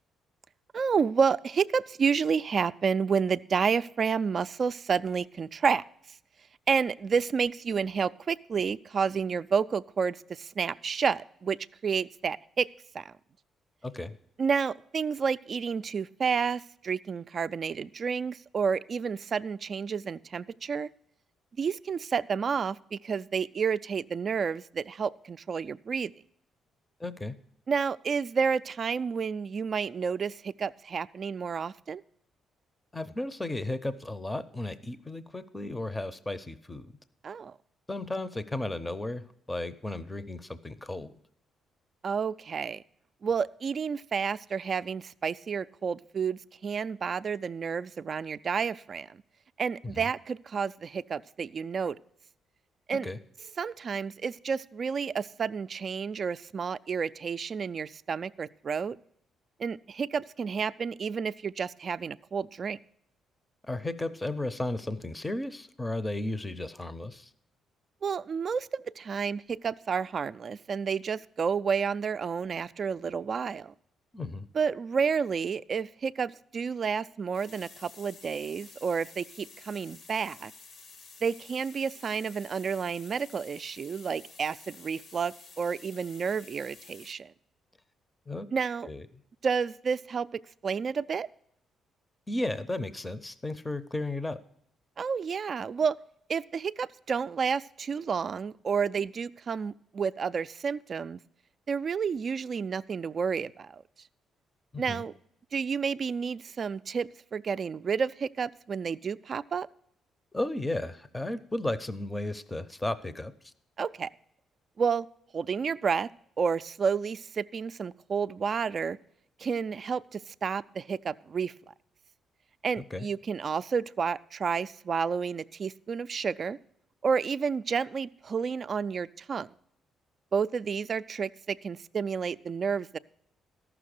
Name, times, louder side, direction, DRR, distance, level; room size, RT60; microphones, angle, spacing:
voice 1, 0.7-5.8 6.7-11.6 11.8-12.7 12.9-13.1 14.4-20.9 21.6-26.1 27.7-32.0 37.2-37.5 42.0-42.8 43.2-49.2 49.6-52.0 52.9-53.1 53.6-59.0 59.6-62.8 68.0-73.7 74.5-80.5 81.2-87.3 88.5-88.9 89.4-91.3 95.0-96.0 96.3-101.2 101.7-103.8 104.8-105.1 105.5-109.7 113.8-114.1 114.8-115.1 115.3-116.1 116.4-119.0 119.4-121.7 122.6-126.6 127.0-129.5 130.3-133.0, right 6 dB, 45° right, 13 dB, 0.3 m, -30 dB
voice 2, 13.8-14.1 27.0-27.3 32.9-36.9 37.9-41.2 49.8-50.1 53.0-53.2 63.7-67.3 74.1-74.5 88.3-88.5 88.8-89.0 92.3-94.4 104.7-105.0 110.3-113.5 122.8-123.1, left 2 dB, 15° left, 13 dB, 0.6 m, -34 dB
sound 1, 77.3-87.1, left 4 dB, 65° left, 1.0 m, -51 dB
13.5 x 6.0 x 6.5 m, 0.71 s
cardioid pair, 90°, 0 cm